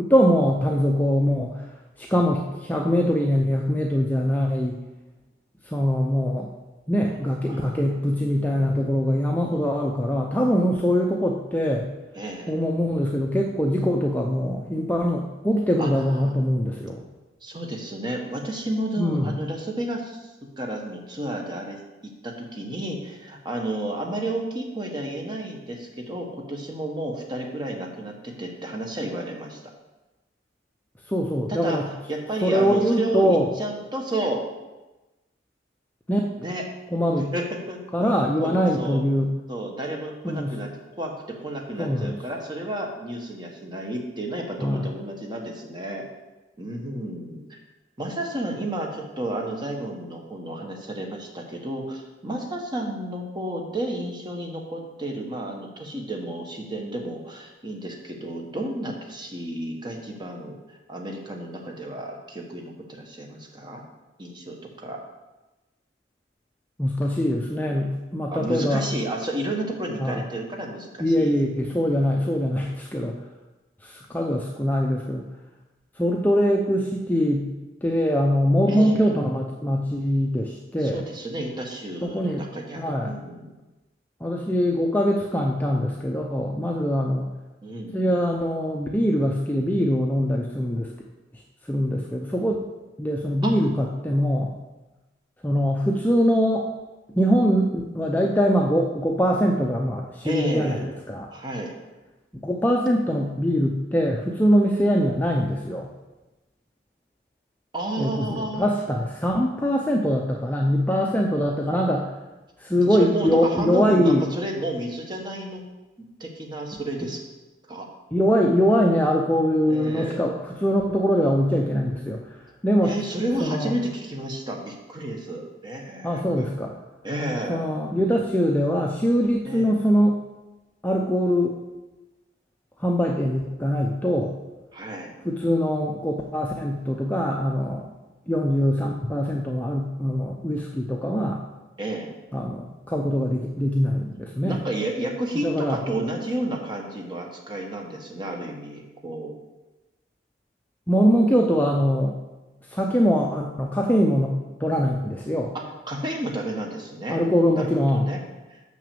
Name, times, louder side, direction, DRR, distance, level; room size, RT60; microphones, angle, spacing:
voice 1, 0.0-1.6 2.0-4.8 5.7-6.5 6.9-11.9 12.5-17.0 19.0-19.3 31.1-31.9 32.4-33.5 36.1-36.2 36.9-37.3 37.9-39.3 40.2-40.6 41.8-42.2 44.6-44.8 66.8-68.9 70.0-70.2 71.0-73.1 73.8-75.2 76.0-77.5 77.8-81.1 82.0-82.4 82.8-83.1 84.2-87.3 87.9-90.9 91.7-92.7 93.0-94.5 95.4-96.7 97.1-101.3 102.4-105.9 108.0-112.1 112.6-114.2 118.1-122.2 122.6-122.9 123.4-123.7 126.0-126.7 127.5-130.1 130.8-131.5 132.8-134.3 135.2-137.9 138.3-141.4 142.3-144.6 145.4-145.8 150.9-152.1 152.7-154.3 154.6-155.5 157.1-158.1, equal, 10° left, 0 dB, 0.5 m, -23 dB
voice 2, 7.5-9.2 12.1-12.5 15.8-16.3 17.4-21.8 22.2-29.6 31.5-34.4 36.4-36.6 37.2-39.0 39.5-46.1 46.6-47.6 48.0-60.6 60.9-63.8 64.2-65.0 68.3-71.3 78.7-79.1 80.8-83.6 87.6-88.1 93.4-93.7 100.2-100.8 101.3-101.7 107.7-108.7 112.7-115.6 116.2-117.2 117.7-117.9 119.7-120.3 122.8-126.5 127.0-127.6 129.4-129.7 134.7-135.1 141.8-142.1 144.4-149.3 155.5-157.2 157.5-158.2 158.5-158.6, right 1 dB, 25° right, 1 dB, 1.2 m, -32 dB
6.2 x 5.9 x 6.9 m, 1.1 s
head